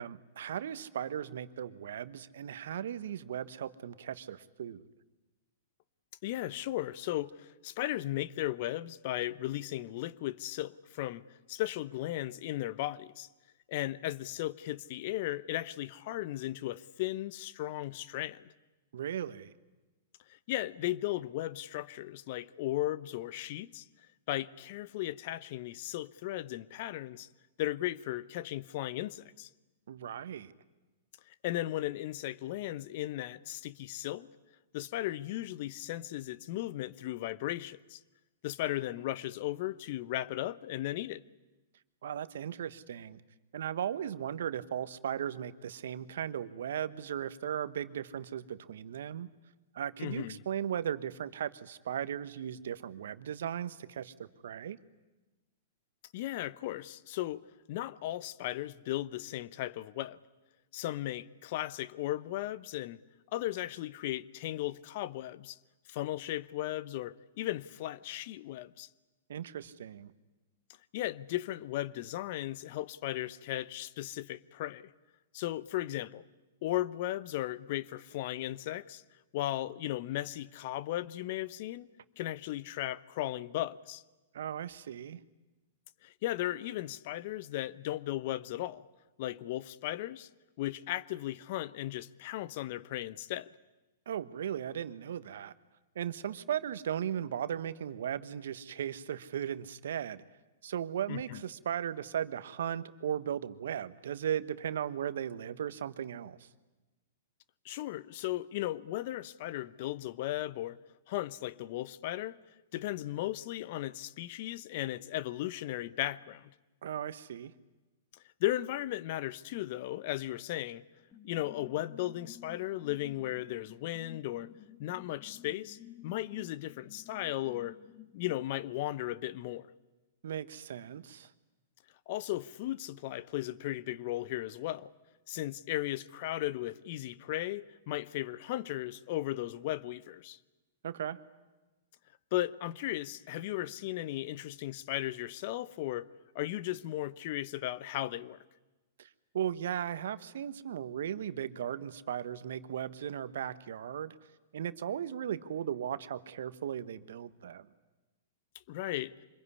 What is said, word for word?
Um, how do spiders make their webs, and how do these webs help them catch their food? Yeah, sure. So spiders make their webs by releasing liquid silk from special glands in their bodies. And as the silk hits the air, it actually hardens into a thin, strong strand. Really? Yeah, they build web structures like orbs or sheets by carefully attaching these silk threads in patterns that are great for catching flying insects. Right. And then when an insect lands in that sticky silk, the spider usually senses its movement through vibrations. The spider then rushes over to wrap it up and then eat it. Wow, that's interesting. And I've always wondered if all spiders make the same kind of webs or if there are big differences between them. Uh, can you Mhm. explain whether different types of spiders use different web designs to catch their prey? Yeah, of course. So, not all spiders build the same type of web. Some make classic orb webs, and others actually create tangled cobwebs, funnel shaped webs, or even flat sheet webs. Interesting. Yet, different web designs help spiders catch specific prey. So, for example, orb webs are great for flying insects, while, you know, messy cobwebs you may have seen can actually trap crawling bugs. Oh, I see. Yeah, there are even spiders that don't build webs at all, like wolf spiders, which actively hunt and just pounce on their prey instead. Oh, really? I didn't know that. And some spiders don't even bother making webs and just chase their food instead. So, what makes a spider decide to hunt or build a web? Does it depend on where they live or something else? Sure. So, you know, whether a spider builds a web or hunts like the wolf spider depends mostly on its species and its evolutionary background. Oh, I see. Their environment matters too, though, as you were saying. You know, a web building spider living where there's wind or not much space might use a different style or, you know, might wander a bit more. Makes sense. Also, food supply plays a pretty big role here as well, since areas crowded with easy prey might favor hunters over those web weavers. Okay. But I'm curious, have you ever seen any interesting spiders yourself, or are you just more curious about how they work? Well, yeah, I have seen some really big garden spiders make webs in our backyard, and it's always really cool to watch how carefully they build them. Right.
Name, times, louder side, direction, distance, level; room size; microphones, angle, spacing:
voice 1, 0.0-4.9 18.9-19.5 29.9-30.5 42.0-43.2 43.5-49.3 49.7-54.8 69.3-70.1 84.3-85.2 94.1-95.5 95.9-100.2 100.6-106.5 116.8-117.5 130.2-131.3 140.8-141.2 149.0-149.1 149.3-154.2 154.5-157.7, right 9 dB, 70° right, 1.1 m, -37 dB
voice 2, 6.2-13.3 13.7-18.4 20.3-23.8 24.3-27.3 27.6-29.5 31.3-34.3 34.7-38.0 38.4-41.2 50.0-50.4 56.1-57.4 57.7-60.2 60.7-63.0 63.3-65.6 65.9-68.9 70.9-74.9 75.3-76.2 76.6-79.0 79.3-81.9 82.2-84.0 86.0-88.8 89.2-90.3 90.6-93.5 101.1-101.4 107.6-110.8 111.1-112.4 112.7-116.5 118.4-120.8 121.2-124.5 124.8-127.8 128.1-129.7 132.1-134.9 135.3-140.4 142.3-148.4 158.7-159.1, left 15 dB, 55° left, 0.9 m, -36 dB
sound 1, 121.1-128.5, left 12 dB, 30° left, 1.5 m, -53 dB
25.5 x 21.5 x 9.8 m
hypercardioid pair, 110°, 0 cm